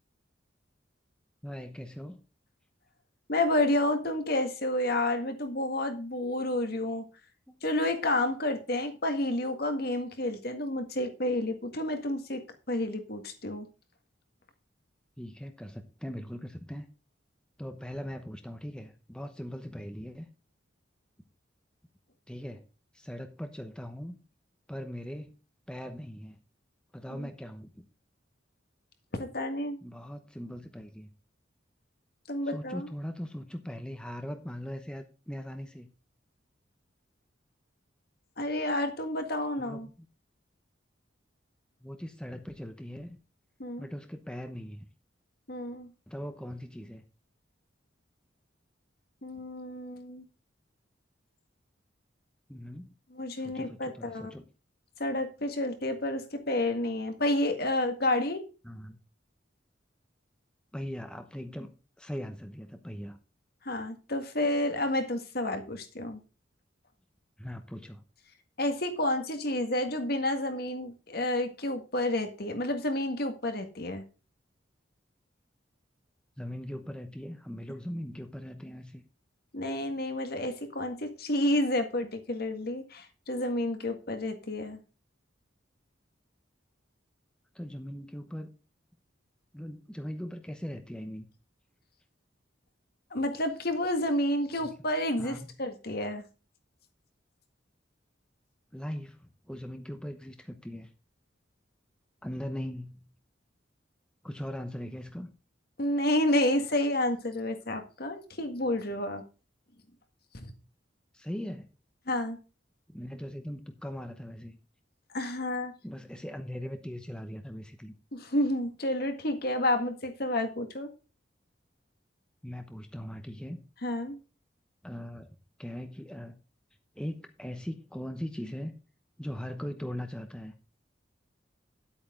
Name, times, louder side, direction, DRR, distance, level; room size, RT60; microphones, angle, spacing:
voice 1, 1.4-2.2 15.2-16.9 17.6-20.3 22.3-22.7 22.9-24.2 24.7-25.3 25.7-26.4 26.9-27.8 29.8-31.1 32.4-35.9 39.6-39.9 41.8-43.2 43.8-44.9 46.1-47.0 52.5-52.9 53.4-54.5 58.6-59.0 60.7-63.2 67.4-68.0 76.4-79.0 87.5-88.5 89.5-91.3 94.6-94.8 95.2-95.5 98.7-100.9 102.2-103.1 104.2-105.3 111.1-111.7 112.9-114.6 115.8-117.9 122.4-123.6 124.8-126.3 126.9-128.7 129.2-130.5, equal, 5° left, 6 dB, 0.9 m, -40 dB
voice 2, 3.3-7.0 7.6-12.4 12.7-13.7 27.2-27.3 29.1-29.8 32.3-32.9 38.4-39.9 43.6-43.9 45.5-45.9 49.2-50.3 53.1-54.3 55.0-58.4 63.6-66.2 68.6-74.0 79.5-84.8 93.1-96.2 105.8-109.2 110.4-110.5 112.1-112.4 115.1-115.7 118.1-120.9 123.8-124.2, left 1 dB, 55° left, 6 dB, 1.8 m, -30 dB
10.0 x 8.6 x 3.7 m, 0.33 s
head